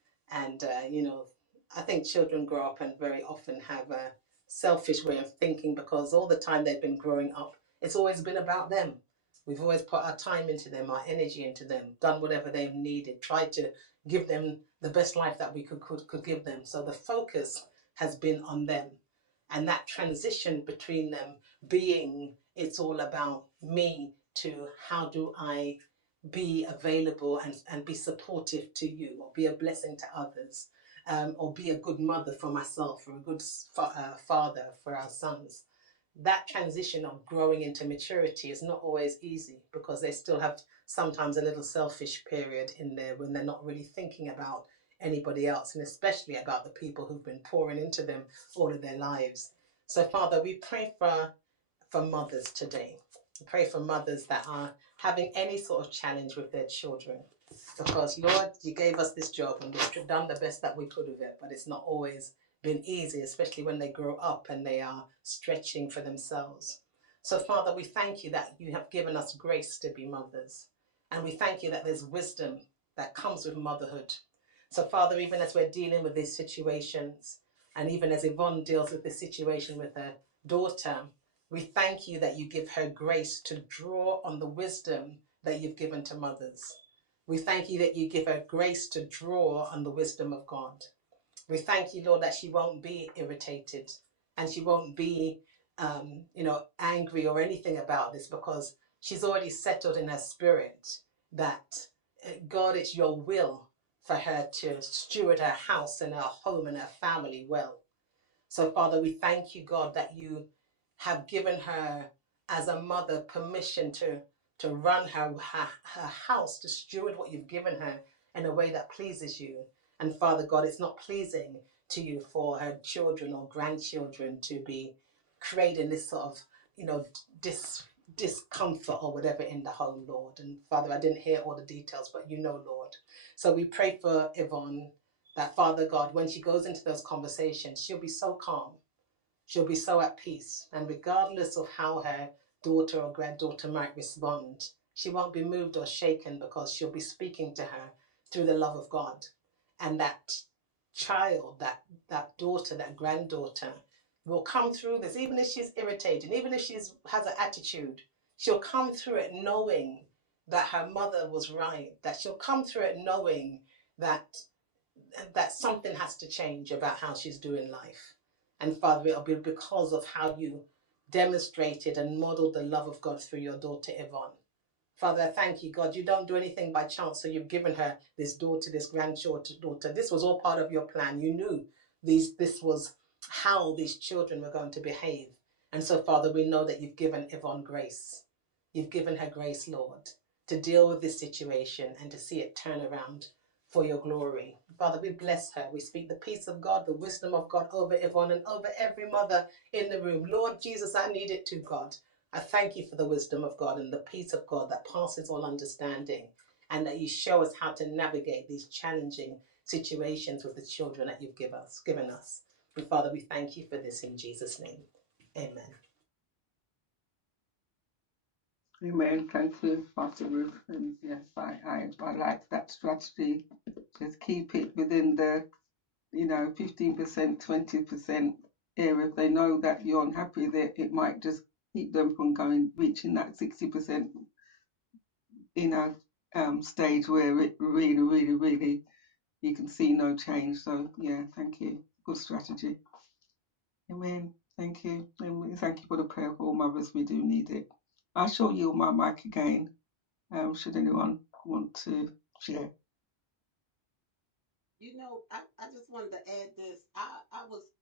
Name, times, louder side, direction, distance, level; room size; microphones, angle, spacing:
voice 1, 0.3-1.2 1.7-4.1 4.5-7.5 7.8-9.0 9.5-14.5 14.8-17.6 18.0-19.0 19.5-21.3 21.6-22.3 22.6-24.1 24.4-25.8 26.2-35.6 36.2-40.6 40.9-44.6 45.0-49.5 49.9-51.3 51.9-53.0 53.5-54.7 55.0-57.2 57.6-62.3 62.6-66.8 67.2-70.6 71.1-72.6 73.0-74.2 74.7-77.3 77.7-80.2 80.4-81.1 81.5-85.2 85.4-86.8 87.3-90.8 91.5-94.0 94.4-95.3 95.8-98.7 99.0-101.0 101.3-101.9 102.2-103.6 104.1-107.8 108.5-110.4 111.0-112.1 112.5-114.2 114.6-118.0 118.3-119.6 120.0-121.6 121.9-124.9 125.4-126.4 126.8-127.9 128.2-134.9 135.3-138.8 139.5-142.3 142.6-144.7 145.0-147.9 148.3-149.2 149.8-150.4 150.9-151.8 152.1-153.8 154.3-158.0 158.4-160.0 160.5-163.6 164.0-164.4 165.0-168.1 168.6-170.6 171.1-174.4 175.0-181.6 182.0-182.9 183.2-185.3 185.7-188.2 188.7-190.0 190.5-193.3 193.7-202.0 202.3-206.3 206.7-209.4 209.7-212.2 212.8-214.8 215.3-215.8, right 5 dB, 65° right, 1.0 m, -32 dB
voice 2, 218.8-223.4 224.0-225.4 226.1-228.3 228.8-231.4 231.7-234.2 235.4-235.9 236.3-238.8 239.4-241.8 242.1-242.7 243.9-244.3 244.6-247.6 248.1-249.7 250.3-252.1 252.4-252.7, left 4 dB, 70° left, 1.0 m, -30 dB
voice 3, 254.8-257.6, right 1 dB, 30° right, 0.4 m, -43 dB
3.8 x 2.4 x 2.3 m
omnidirectional pair, 1.1 m